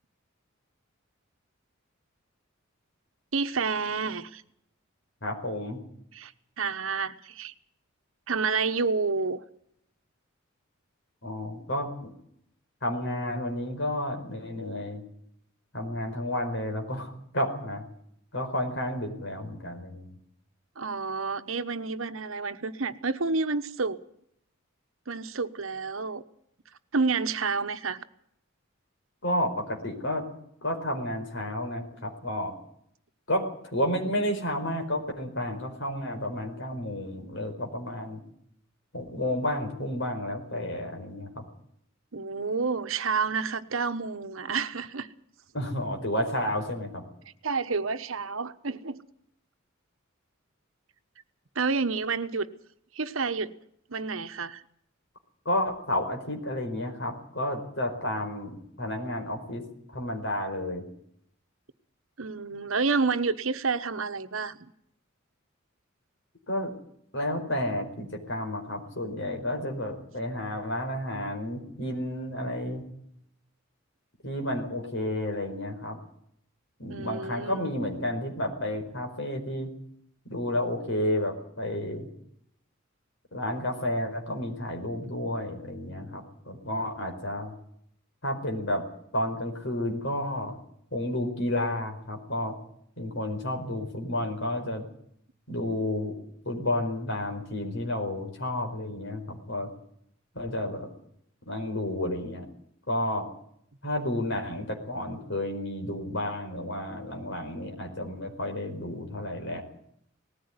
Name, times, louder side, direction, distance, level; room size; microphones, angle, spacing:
voice 1, 3.3-4.4 6.1-7.5 8.3-9.4 20.8-24.0 25.1-26.2 26.9-28.0 42.1-45.1 47.4-49.0 51.5-52.5 52.9-53.5 53.9-54.6 62.2-64.7 76.9-77.9, right 4 dB, 75° right, 1.1 m, -29 dB
voice 2, 5.2-5.8 11.2-12.1 12.8-15.0 15.7-17.8 18.3-20.1 29.2-30.2 30.6-32.5 33.3-33.5 33.7-38.2 38.9-41.4 45.5-47.0 55.4-59.6 59.9-60.8 66.5-66.7 67.1-72.8 74.2-76.0 76.8-79.7 80.3-82.1 83.3-87.5 88.2-88.8 89.1-90.6 90.9-92.5 93.0-94.8 95.5-99.7 100.3-100.9 101.4-102.4 102.9-103.3 103.8-109.6, left 1 dB, 65° left, 4.7 m, -31 dB
19.5 x 15.0 x 9.6 m
head